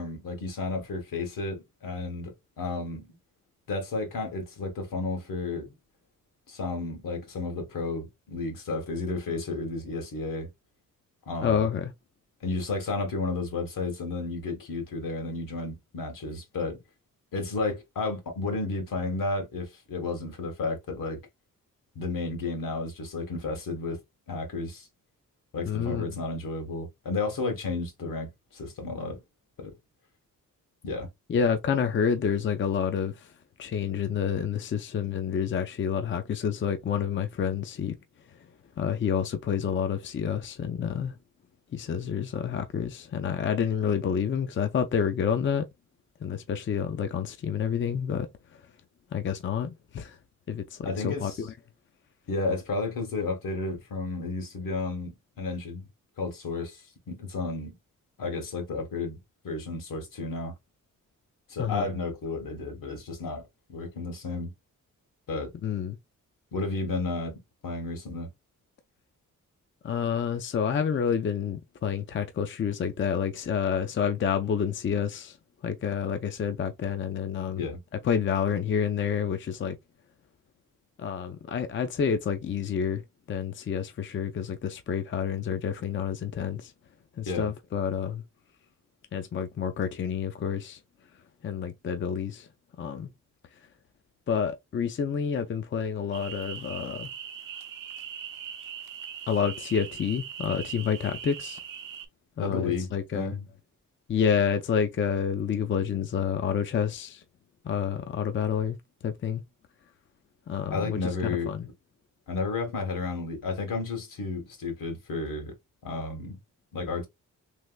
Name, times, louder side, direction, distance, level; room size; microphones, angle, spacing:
voice 1, 0.0-3.1 3.7-5.7 6.5-10.5 11.3-11.7 12.4-16.8 17.3-21.2 21.9-24.0 24.3-24.9 25.5-29.2 29.6-29.7 30.8-31.1 50.8-51.4 52.3-55.1 55.4-55.8 56.2-57.7 58.2-59.2 59.4-60.5 61.5-64.5 65.3-65.5 66.5-67.3 67.6-68.3 77.5-77.8 87.2-87.5 102.4-102.9 103.1-103.5 110.7-111.5 112.3-115.5 115.8-116.4 116.7-117.1, left 3 dB, 85° left, 1.5 m, -32 dB
voice 2, 11.4-11.9 25.7-26.2 31.3-33.3 33.6-38.0 38.8-41.1 41.7-45.7 46.2-48.3 49.1-50.2 50.5-51.5 61.6-61.9 65.6-66.0 69.8-75.4 75.6-77.6 78.0-79.8 81.0-83.0 83.3-86.7 87.2-88.2 89.1-90.8 91.4-92.5 92.8-93.1 94.3-97.1 99.3-101.6 102.4-103.3 104.1-107.2 107.6-108.8 109.0-109.4 110.5-111.7, left 7 dB, 40° left, 0.5 m, -29 dB
sound 1, 96.1-102.1, right 8 dB, 70° right, 0.7 m, -40 dB
3.3 x 3.0 x 2.3 m
wide cardioid pair, 125°, 32 cm